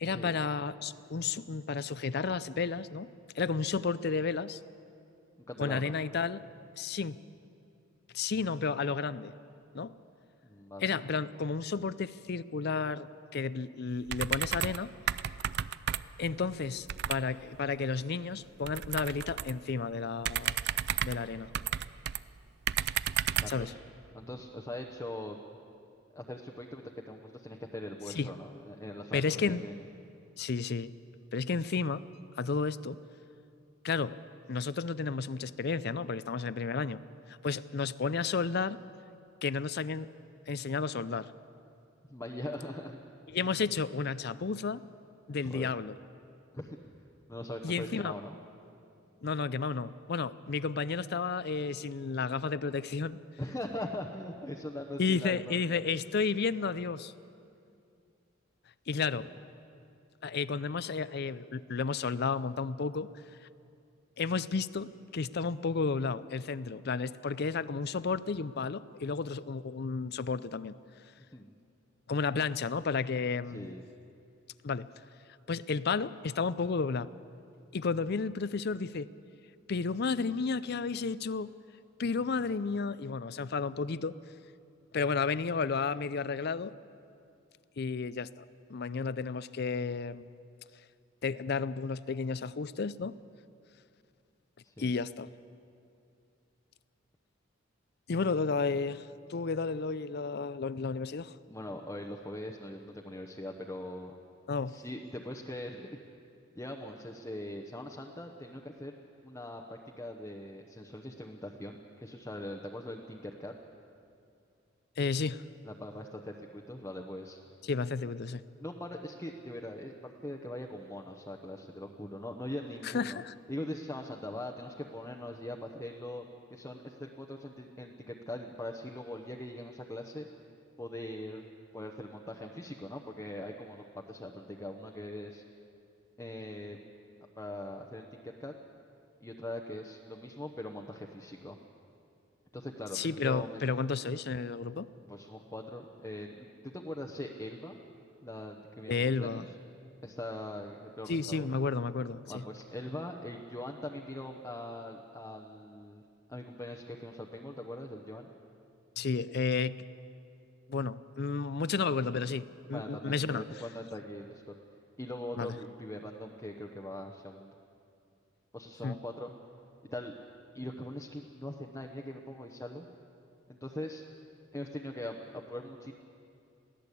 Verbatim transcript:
Era para, un, un, para sujetar las velas, ¿no? Era como un soporte de velas, con arena y tal, sin, sí, no, pero a lo grande, ¿no? Vale. Era pero como un soporte circular que le pones arena, entonces, para, para que los niños pongan una velita encima de la, de la arena. Vale. ¿Sabes? Entonces, os ha hecho... hacer este proyecto que vosotros tenéis que hacer el vuestro, sí. ¿no? En la pero es que... que... Sí, sí. Pero es que encima, a todo esto, claro, nosotros no tenemos mucha experiencia, ¿no? Porque estamos en el primer año. Pues nos pone a soldar que no nos habían enseñado a soldar. Vaya. Y hemos hecho una chapuza del Joder. diablo. No lo sabes, no y encima... Quemado, ¿no? No, no, quemado no. Bueno, mi compañero estaba eh, sin las gafas de protección. Eso no y, dice, y dice, estoy viendo a Dios. Y claro, eh, cuando hemos, eh, eh, lo hemos soldado, montado un poco, hemos visto que estaba un poco doblado el centro. Plan, porque era como un soporte y un palo, y luego otro, un, un soporte también. Como una plancha, ¿no? Para que... Sí. Vale. Pues el palo estaba un poco doblado. Y cuando viene el profesor dice, pero madre mía, ¿qué habéis hecho? Pero madre mía. Y bueno, se ha enfadado un poquito. Pero bueno, ha venido, lo ha medio arreglado. Y ya está. Mañana tenemos que dar unos pequeños ajustes, ¿no? Y ya está. Y bueno, ¿tú qué tal hoy la, la, la universidad? Bueno, hoy los jueves no, no tengo universidad, pero... Oh. Sí, te puedes creer... Llegamos desde Semana Santa, tenía que hacer una práctica de sensores de instrumentación, que es usar el, ¿te acuerdas del Tinkercad? Eh, sí. La, para, para hacer circuitos, vale, pues... Sí, para hacer circuitos, sí. No, para, es que, de verdad, es parte que vaya con monos a clase, te lo juro, no, no llega ninguno. Digo desde Semana Santa, va, tenemos que ponernos ya para hacerlo, que son estos fotos en, en Tinkercad, para así luego el día que lleguemos a clase poder, poder hacer el montaje en físico, ¿no? Porque hay como dos partes de la práctica, una que es... Eh, para hacer el Tinkercad y otra que es lo mismo pero montaje físico. Entonces, claro. Sí, pero, me... pero ¿cuántos sois en el grupo? Pues somos cuatro. Eh, ¿Tú te acuerdas de Elba? La que de Elba. Esta, sí, sí, me acuerdo, me acuerdo. Ah, sí. Pues Elba, el Joan también vino a, a, a mi cumpleaños que fuimos al paintball, ¿te acuerdas del Joan? Sí, eh, bueno, mucho no me acuerdo, pero sí, bueno, me suena. Y luego otro vale. pibe random que creo que va a ser pues somos mm. cuatro y tal. Y los cabrones que no hacen nada, mira que me pongo a avisarlo. Entonces hemos tenido que apurar muchísimo.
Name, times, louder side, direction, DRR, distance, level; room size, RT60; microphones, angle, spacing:
voice 1, 0.0-3.1 3.4-4.6 5.6-6.4 6.8-7.2 8.1-9.3 9.7-9.9 10.8-14.9 16.2-20.6 21.0-21.5 23.5-23.7 28.1-28.3 29.1-29.7 30.4-30.9 31.3-32.0 32.4-33.0 33.8-34.2 34.5-37.0 37.3-38.8 39.4-40.1 40.5-41.3 43.3-44.8 45.3-45.9 47.6-48.1 49.2-53.2 55.0-57.1 58.9-59.3 60.2-63.1 64.2-70.7 72.1-73.7 74.6-74.9 75.5-77.1 77.7-79.1 79.7-81.5 82.0-84.1 84.9-86.7 87.8-88.4 88.7-90.3 91.2-93.1 94.8-95.3 98.1-99.0 99.3-101.3 104.5-104.8 115.0-115.4 117.7-118.4 122.8-123.3 142.9-144.9 148.9-149.4 151.1-152.4 159.0-159.8 160.7-163.4 165.4-165.5 168.8-169.0, left 5 dB, 55° left, 16 dB, 0.5 m, -32 dB
voice 2, 5.5-5.9 10.4-10.9 23.4-23.8 24.1-25.4 26.1-29.7 42.1-43.0 43.4-43.5 45.4-45.7 46.5-46.9 47.3-48.3 53.4-55.8 59.1-59.2 71.3-71.5 73.5-73.8 94.6-94.9 101.5-104.1 104.7-106.0 106.5-108.9 109.2-113.5 115.6-117.4 118.6-123.2 123.5-126.2 126.5-130.3 130.8-131.4 131.7-135.4 136.2-136.8 137.4-138.6 139.2-141.6 142.5-143.6 145.1-147.8 148.2-149.5 150.0-151.5 152.3-156.0 156.3-158.3 162.7-164.5 165.0-167.5 168.5-169.3 169.9-170.1 170.5-172.9 173.5-174.0 174.5-175.9, left 1 dB, 15° left, 1 dB, 0.9 m, -41 dB
sound 1, 14.1-14.8 15.1-16.2 16.9-17.2 18.6-19.6 20.2-22.2 22.7-23.6, right 10 dB, 55° right, 0.4 m, -32 dB
22.5 x 16.0 x 8.4 m, 2.5 s
head